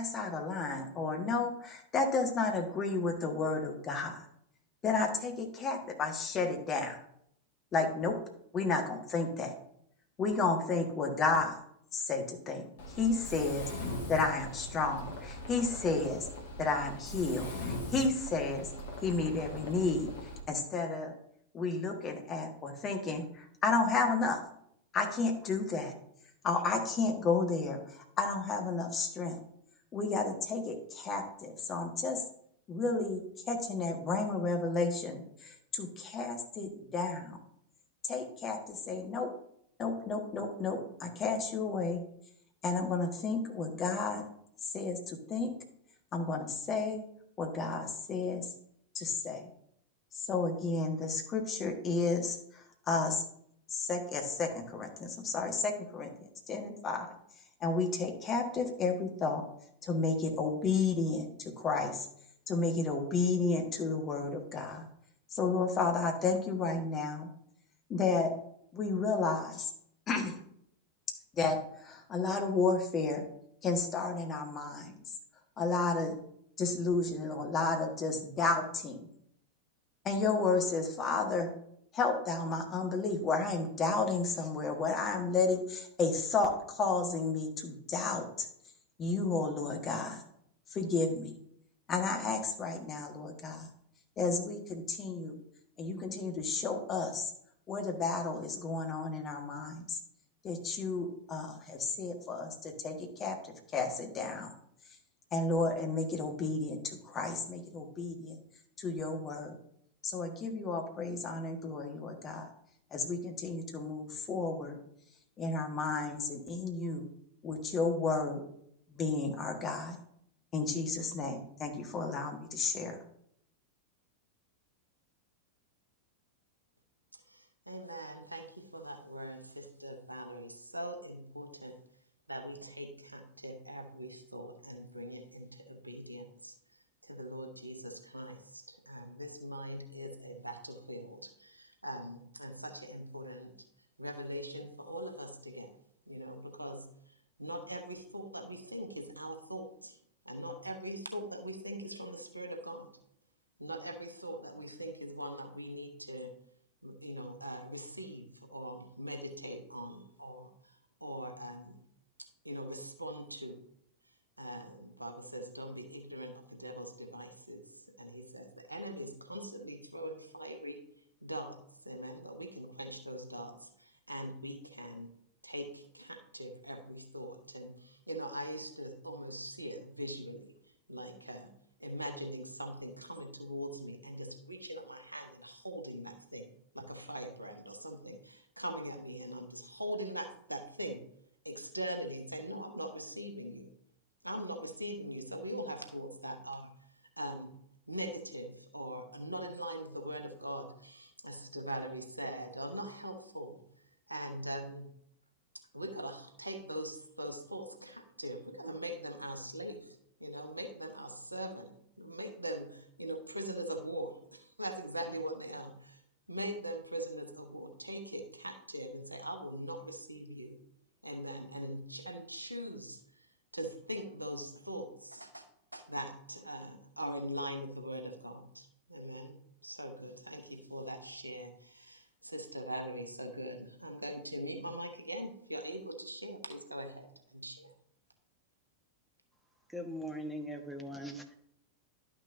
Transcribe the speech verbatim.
that's out of line, or no, that does not agree with the word of God, then I take it captive. I shut it down. Like, nope, we're not going to think that. We're going to think what God said to think. He says that I am strong. He says that I am healed. He says he meets every need. Instead of we looking at or thinking, I don't have enough. I can't do that. Or I can't go there. I don't have enough strength. We got to take it captive. So I'm just really catching that rhema revelation to cast it down. Take captive, say, nope, nope, nope, nope, nope. I cast you away. And I'm going to think what God says to think. I'm going to say what God says to say. So again, the scripture is uh, second, second Corinthians, I'm sorry, Second Corinthians ten and five. And we take captive every thought to make it obedient to Christ, to make it obedient to the word of God. So Lord Father, I thank you right now that we realize that a lot of warfare can start in our minds, a lot of disillusion or a lot of just doubting. And your word says, Father, help thou my unbelief, where I am doubting somewhere, where I am letting a thought causing me to doubt you, oh Lord God. Forgive me. And I ask right now, Lord God, as we continue and you continue to show us where the battle is going on in our minds, that you uh, have said for us to take it captive, cast it down, and Lord, and make it obedient to Christ, make it obedient to your word. So I give you all praise, honor, and glory, Lord God, as we continue to move forward in our minds and in you with your word being our guide. In Jesus' name, thank you for allowing me to share. Amen. Thank you for that word, Sister Valerie. So important that we take captive every thought and bring it into obedience to the Lord Jesus Christ. Um, this mind is a battlefield, um, and such an important revelation for all of us to get, you know, because not every thought that we think is our thought, and not every thought that we think is from the Spirit of God. Not every thought that we think is one that we need to, you know, uh, receive or meditate on or, or um, you know, respond to. Uh, the Bible says, don't be ignorant of the devil's devices. And he says the enemy is constantly throwing fiery darts, amen, but we can quench those darts and we can take captive every thought. And, you know, I used to almost see it visually, like uh, imagining something coming towards me and just reaching up my hand and holding that thing, like a firebrand or something coming at me, and I'm just holding that, that thing externally and saying, no, I'm not receiving you. I'm not receiving you. So we all have thoughts that are um, negative or are not in line with the word of God, as Sister Valerie said, or not helpful. And um, we've got to take those those thoughts captive. We've got to make them our slave, you know, make them our servant, make them, you know, prisoners of war. That's exactly what they are. Make them prisoners of war. Take it captive and say, I will not receive you. Amen. And, and choose to think those thoughts that uh, are in line with the word of God. Amen. So good. Thank you for that share, Sister Valerie. So good. I'm going to mute my mic again. If you're able to share, please go ahead and share. Good morning, everyone.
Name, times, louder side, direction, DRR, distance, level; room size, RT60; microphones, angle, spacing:
voice 1, 0.0-4.2 4.8-7.0 7.7-8.2 8.5-9.5 10.2-11.5 11.9-12.6 13.0-13.7 14.1-16.2 16.6-18.7 19.0-21.1 21.5-24.4 24.9-25.9 26.4-29.4 29.9-32.2 32.7-37.4 38.0-39.3 39.8-42.0 42.6-44.2 44.7-45.5 46.1-47.0 47.4-48.5 48.9-49.5 50.1-53.2 53.7-56.1 56.5-57.1 57.6-59.5 59.8-62.1 62.5-64.9 65.3-67.3 67.9-68.3 68.7-69.7 70.1-70.4 71.3-73.2 73.6-75.0 75.6-76.2 76.6-79.1 80.0-81.5 81.9-88.5 89.0-90.2 90.7-91.4 91.9-93.7 94.2-95.4 95.8-97.3 97.7-100.0 100.4-104.5 105.3-108.4 108.8-109.6 110.0-112.5 112.9-114.8 115.4-117.0 117.4-118.4 118.9-120.0 120.5-123.0, left 3 dB, 25° left, 3 dB, 1.6 m, -32 dB
Mechanisms, 12.8-20.4, left 1 dB, 55° left, 1.4 m, -41 dB
voice 2, 127.1-131.8 132.3-143.5 144.0-145.7 146.1-150.0 150.2-152.9 153.6-156.3 156.8-160.8 161.0-161.8 162.2-163.6 164.4-170.8 171.2-171.6 171.8-175.1 175.4-180.5 180.9-181.5 181.8-191.0 191.4-193.7 194.2-196.7 197.2-197.5 197.9-203.6 204.1-204.9 205.7-216.0 216.3-220.6 221.0-223.3 223.5-225.4 225.7-229.4 229.6-237.7, equal, 85° right, 5 dB, 0.9 m, -42 dB
voice 3, 239.7-241.3, equal, ahead, 3 dB, 1.2 m, -40 dB
11.5 x 5.9 x 2.7 m, 0.70 s
figure-of-eight pair, 90°, 0 cm